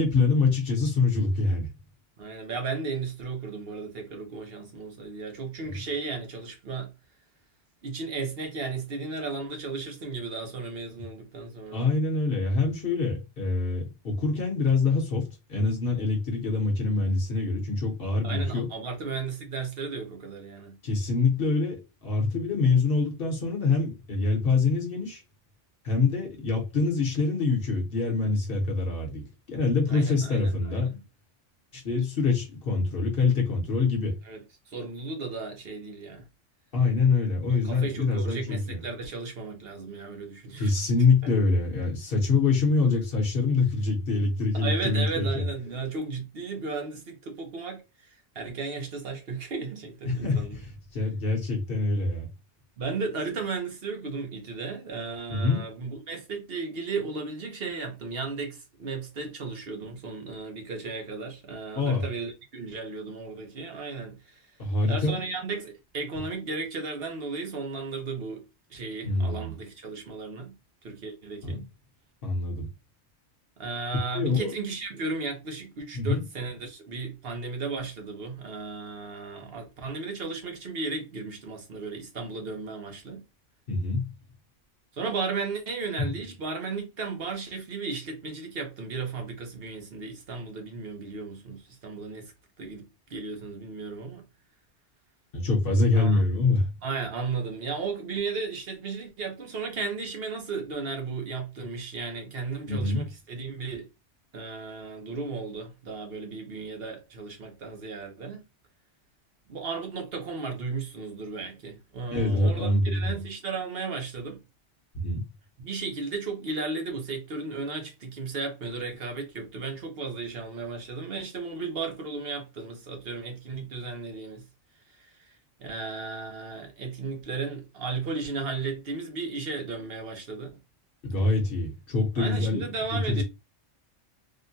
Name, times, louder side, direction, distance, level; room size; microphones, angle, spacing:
voice 1, 0.0-1.7 5.7-5.8 11.7-18.7 20.8-25.2 25.8-30.9 31.7-34.2 36.7-38.8 40.6-45.5 50.0-52.3 55.3-55.6 61.7-62.0 64.6-65.2 69.0-69.5 71.4-71.6 72.2-72.7 74.1-74.5 75.9-76.2 83.7-84.1 86.0-86.1 95.3-96.7 102.7-103.1 112.1-113.2 114.9-115.2 131.0-132.6 132.9-133.2, left 3 dB, 50° left, 1.0 m, -25 dB
voice 2, 2.2-6.9 7.8-11.9 18.2-20.8 29.9-31.0 34.3-34.4 34.7-36.3 37.6-40.7 44.5-50.5 52.8-64.4 64.9-68.4 68.7-70.6 70.8-71.7 73.6-83.2 84.9-92.3 92.6-94.2 95.9-96.2 96.8-103.9 104.3-108.4 109.5-114.4 115.6-124.4 125.0-125.3 125.6-130.5 132.2-133.2, right 4 dB, 55° right, 1.0 m, -35 dB
3.6 x 2.1 x 2.6 m
omnidirectional pair, 1.2 m